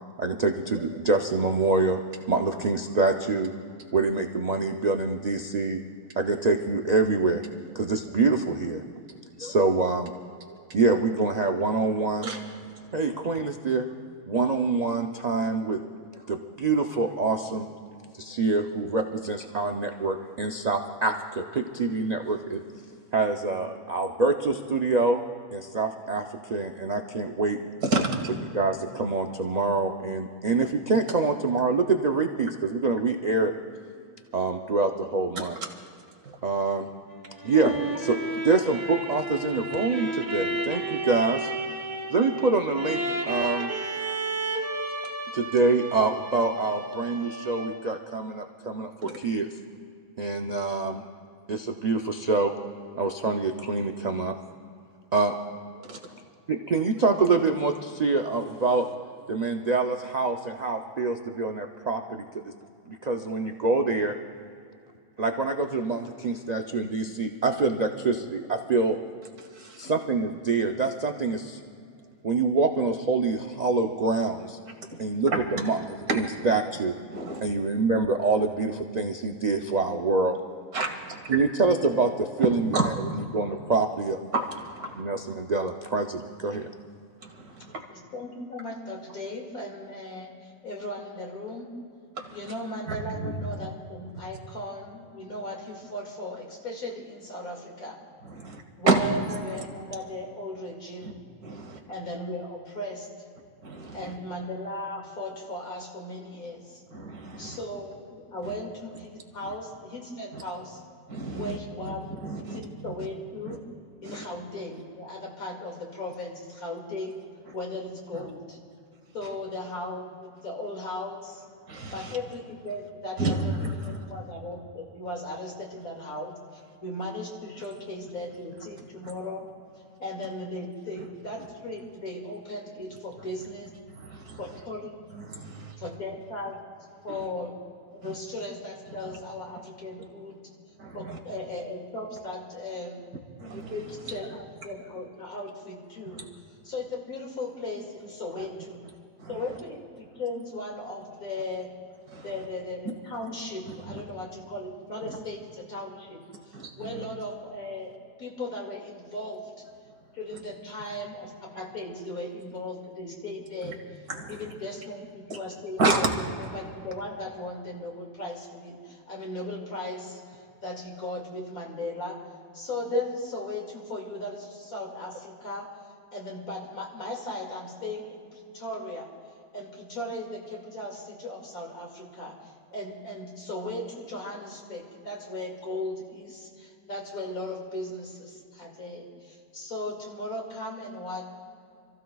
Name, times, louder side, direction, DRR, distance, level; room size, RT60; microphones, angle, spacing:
voice 1, 0.2-2.0 2.3-3.5 3.9-5.8 6.2-7.4 7.7-8.8 9.4-10.1 10.5-12.3 12.9-13.9 14.3-15.8 16.1-17.7 18.1-22.6 23.1-25.2 25.5-27.6 28.5-33.5 34.3-35.6 36.4-36.9 37.4-37.7 38.0-38.2 38.4-41.5 42.1-43.0 43.3-43.7 45.3-48.9 49.2-49.5 50.2-51.0 51.5-52.5 53.0-54.4 55.1-55.3 56.5-58.9 59.3-62.5 62.9-64.1 65.2-69.0 69.8-71.6 72.2-74.6 75.0-77.0 77.4-80.4 81.3-84.2 85.0-86.7, right 3 dB, 65° right, 4 dB, 0.4 m, -25 dB
voice 2, 27.8-28.2 36.2-36.3 37.6-37.7 49.0-49.2 55.8-56.0 69.6-69.9 75.3-75.4 76.1-76.2 77.1-77.4 80.7-81.4 82.4-82.5 82.7-82.9 83.1-83.2 84.3-85.0 87.2-87.8 92.2-92.4 92.9-93.4 98.3-99.0 99.3-99.4 101.0-101.1 101.4-101.8 103.6-104.1 106.9-107.6 110.3-110.4 111.1-111.6 111.8-112.0 112.2-112.6 113.5-113.6 114.0-114.2 121.7-122.1 123.2-124.1 133.9-134.4 135.3-135.8 137.1-137.2 138.0-138.1 140.8-141.2 143.4-144.1 149.2-149.3 152.1-152.3 155.1-155.2 156.5-157.0 163.6-163.7 164.1-164.4 165.3-165.4 165.8-166.1, right 2 dB, 85° right, 3 dB, 2.1 m, -30 dB
sound 1, 37.1-48.0, right 2 dB, 45° right, 1.4 m, -32 dB
voice 3, 87.9-91.7 92.3-97.9 98.8-101.2 101.9-103.1 103.9-106.8 107.4-110.8 111.3-113.6 114.0-117.1 117.5-118.6 119.1-121.4 121.9-129.4 130.0-133.7 134.4-135.1 135.8-136.6 137.0-137.5 137.9-140.4 140.9-143.0 144.1-146.2 146.6-148.8 149.3-151.7 152.2-157.9 158.2-159.5 160.1-163.8 164.3-172.2 172.5-175.7 176.1-179.1 179.5-191.2, left 1 dB, 70° left, -2 dB, 2.7 m, -37 dB
30.0 x 15.0 x 2.3 m, 2.4 s
omnidirectional pair, 1.6 m